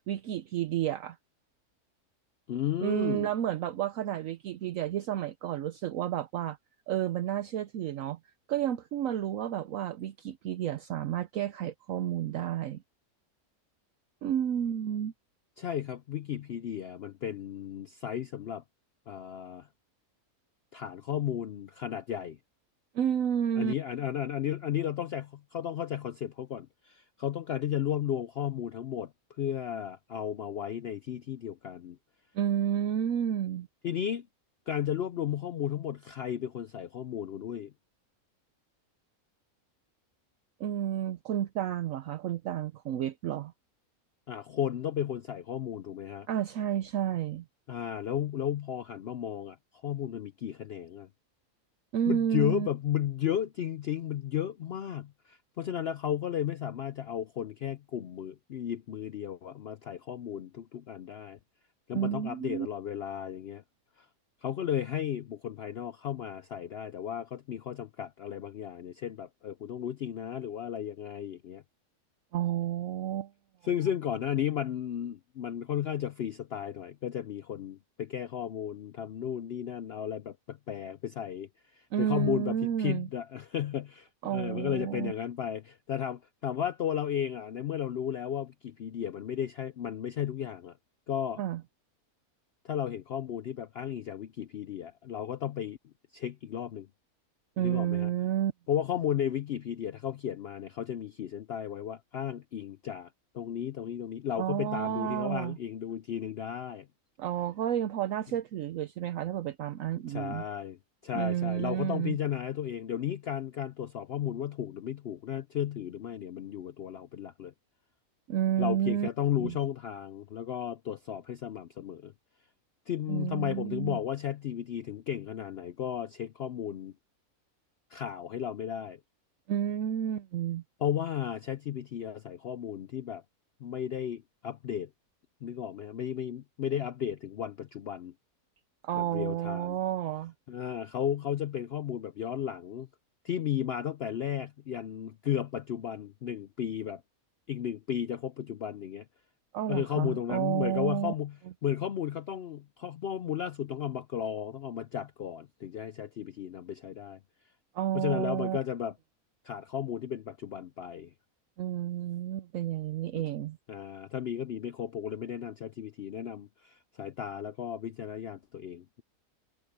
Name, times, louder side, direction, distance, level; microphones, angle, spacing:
voice 1, 0.1-1.2 2.8-6.6 6.9-8.2 8.5-12.8 14.2-15.1 22.9-23.7 32.3-33.7 40.6-43.5 46.3-47.4 51.9-52.7 61.9-62.7 72.3-73.3 81.9-83.1 84.2-85.1 91.4-91.6 97.6-98.5 104.4-105.6 107.2-110.4 111.1-112.2 118.3-119.1 119.4-119.6 123.1-124.0 129.5-130.6 138.8-140.3 149.5-151.1 157.7-158.6 161.6-163.6, right 10 dB, 70° right, 1.0 m, -31 dB
voice 2, 2.5-3.3 15.6-18.6 19.1-19.7 20.7-22.4 23.6-29.1 29.4-32.0 33.8-34.3 34.7-37.7 44.3-46.3 47.7-49.6 49.8-51.1 52.1-61.4 61.9-63.6 64.0-64.1 64.4-71.6 73.6-90.7 91.1-91.4 92.6-95.8 96.1-96.9 97.6-98.1 98.7-106.9 110.1-110.8 111.0-117.5 118.6-122.1 122.9-126.9 127.9-129.0 130.8-133.2 133.6-134.9 135.4-138.1 138.9-139.8 140.5-142.9 143.2-147.0 147.5-149.1 149.7-151.4 151.6-157.2 157.9-158.9 159.4-161.1 163.1-163.2 163.7-169.0, left 10 dB, 60° left, 0.6 m, -34 dB
omnidirectional pair, 1.5 m